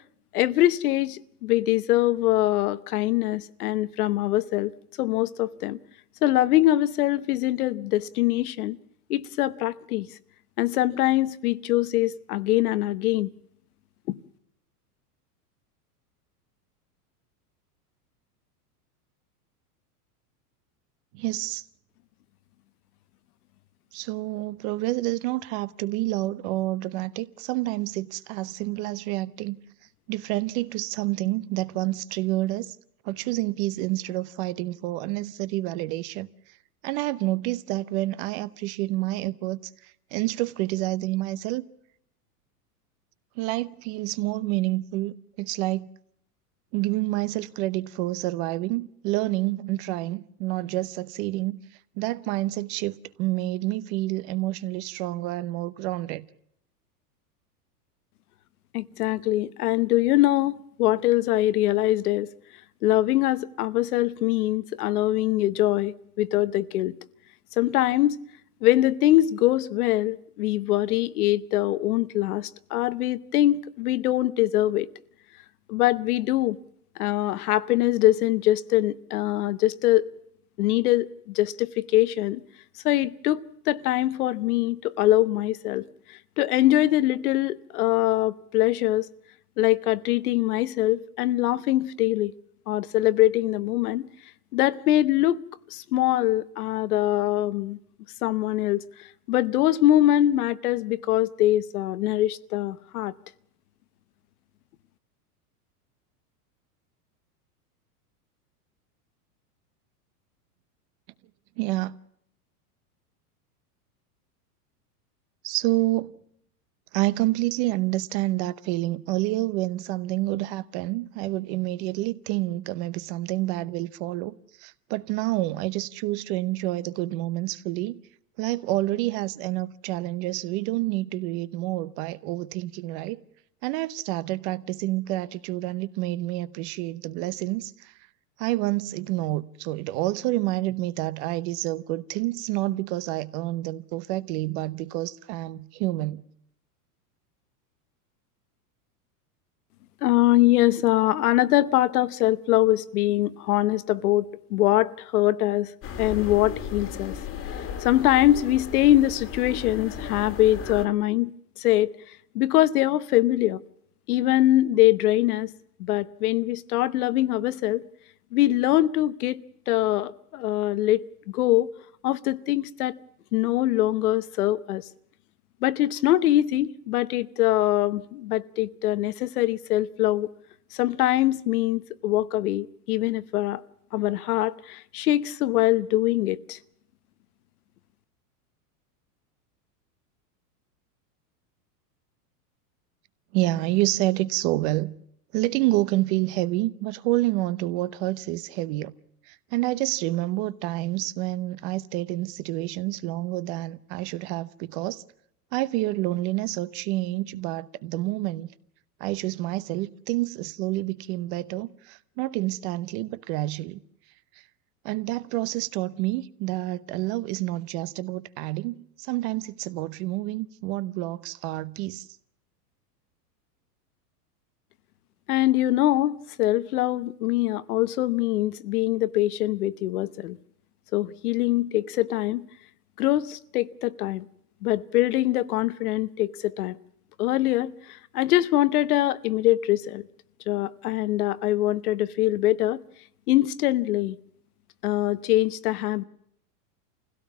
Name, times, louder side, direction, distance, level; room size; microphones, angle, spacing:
voice 1, 0.3-4.7 5.0-5.8 6.2-8.8 9.1-10.1 10.6-13.3 14.1-14.2 58.7-62.3 62.8-66.9 67.6-68.2 68.6-74.9 75.7-76.6 77.0-80.1 80.6-82.4 82.8-89.1 89.6-92.3 92.7-94.1 94.5-95.4 95.7-97.8 98.2-103.1 150.0-155.7 156.0-157.2 157.5-161.9 162.3-163.6 164.1-165.5 165.8-167.8 168.3-171.0 171.3-171.7 172.0-173.0 173.3-174.8 175.6-180.3 180.7-183.6 183.9-186.6 225.3-230.4 230.9-232.4 233.0-234.3 234.6-236.8 237.2-240.1 240.5-242.8 243.3-244.2 244.8-246.0, left 15 dB, 65° left, 1.0 m, -23 dB
voice 2, 21.1-21.6 23.9-29.6 30.1-32.8 33.0-36.3 36.8-41.7 43.4-45.9 46.7-51.6 52.0-56.2 111.6-111.9 115.4-116.1 116.9-128.0 128.4-133.2 133.6-137.9 138.4-146.2 193.3-194.9 195.3-198.9 199.3-205.0 205.5-208.5 209.0-213.8 214.8-222.1, right 18 dB, 45° right, 0.9 m, -28 dB
sound 1, 155.8-160.9, left 7 dB, 30° left, 1.9 m, -35 dB
25.5 x 16.5 x 7.1 m
hypercardioid pair, 130°, 47 cm